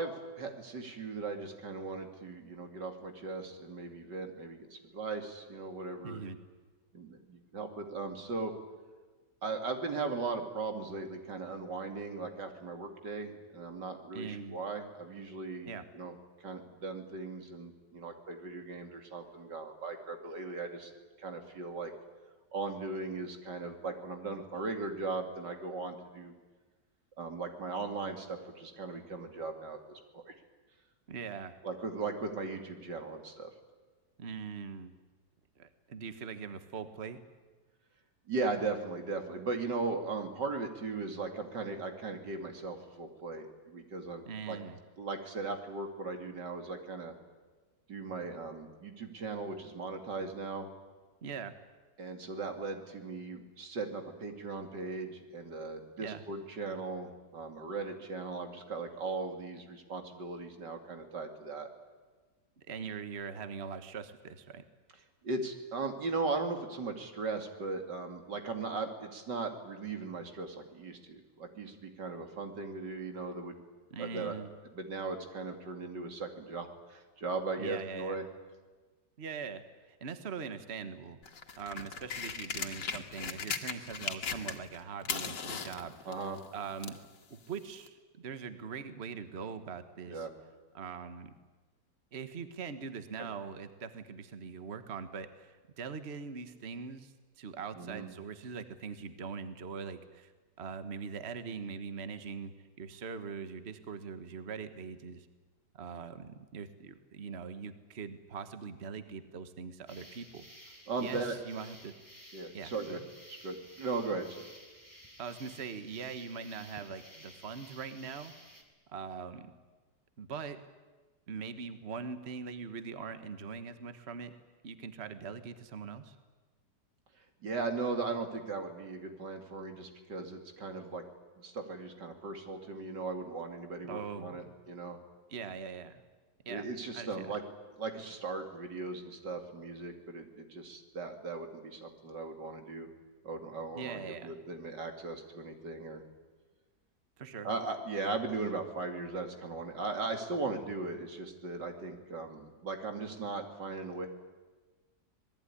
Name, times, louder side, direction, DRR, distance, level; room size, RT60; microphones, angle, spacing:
voice 1, 0.0-6.2 6.9-8.5 9.4-16.1 16.4-20.9 21.2-21.9 22.5-26.3 27.2-30.3 31.6-33.5 38.3-44.6 45.0-47.1 47.9-50.7 52.0-61.7 65.2-73.6 74.0-74.4 74.6-78.3 86.0-86.4 90.1-90.3 93.2-93.3 97.7-98.1 110.9-111.4 112.3-113.0 113.4-114.5 127.4-131.0 131.4-135.0 136.5-137.4 137.8-142.9 143.2-146.0 147.4-154.1, right 3 dB, 85° right, 5 dB, 3.1 m, -38 dB
voice 2, 6.0-6.4 14.1-14.6 15.7-15.8 31.1-31.5 34.2-34.9 35.6-37.2 44.3-44.8 51.2-51.5 56.0-56.2 62.6-64.6 73.9-74.5 77.6-78.2 79.2-81.2 81.6-87.0 87.3-90.3 90.7-91.3 92.1-100.3 100.6-102.5 102.8-105.3 105.7-110.5 111.0-111.9 112.5-113.0 115.2-118.3 118.9-119.5 120.2-120.6 121.3-124.3 124.6-126.1 133.9-134.5 135.3-136.0 136.4-136.7 136.9-137.4 143.7-144.4 147.2-147.5, right 6 dB, 40° right, 10 dB, 1.4 m, -42 dB
sound 1, 81.2-84.8 85.0-87.1 87.9-88.0, left 6 dB, 85° left, 2.3 m, -38 dB
sound 2, 109.9-118.6, equal, 10° right, 3.2 m, -54 dB
26.5 x 20.0 x 9.9 m, 1.3 s
omnidirectional pair, 1.8 m